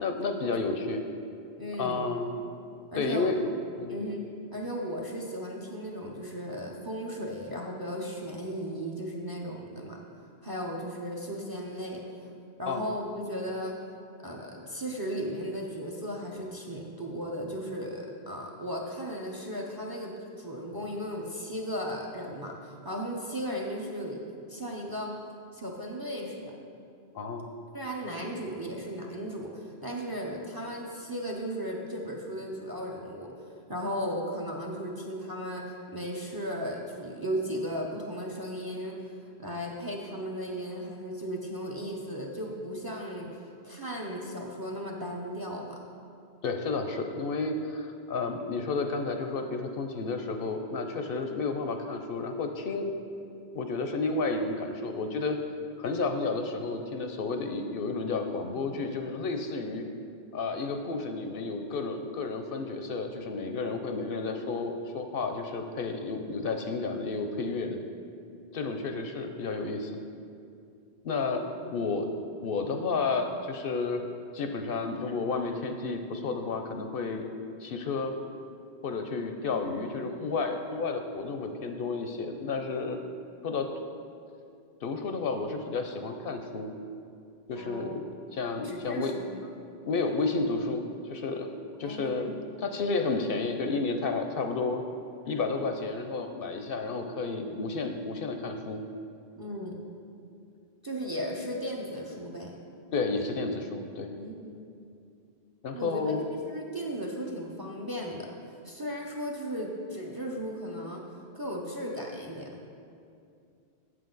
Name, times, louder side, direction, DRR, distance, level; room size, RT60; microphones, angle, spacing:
voice 1, 0.0-1.0 1.8-2.4 2.9-3.4 3.8-4.0 12.7-12.8 27.1-27.5 46.4-52.9 53.5-55.4 55.8-59.9 60.3-67.8 68.5-70.0 71.0-72.1 72.4-74.0 74.3-77.3 77.6-78.2 78.8-83.0 83.4-83.7 84.8-86.7 87.5-88.0 88.3-89.2 89.9-91.5 91.8-94.8 95.3-98.8 102.9-104.1 105.6-106.2, left 3 dB, 65° left, 5 dB, 0.7 m, -31 dB
voice 2, 1.6-2.0 2.9-3.4 3.9-4.3 4.5-10.0 10.4-12.0 12.6-13.8 14.2-24.2 24.5-25.1 25.5-26.5 27.7-33.3 33.7-39.1 39.4-45.8 87.5-88.1 88.6-89.5 91.8-92.3 99.4-99.9 100.8-102.6 104.2-104.7 105.7-108.3 108.6-111.1 111.3-112.7, equal, 25° right, 0 dB, 0.6 m, -36 dB
7.8 x 7.6 x 3.9 m, 2.4 s
omnidirectional pair, 1.1 m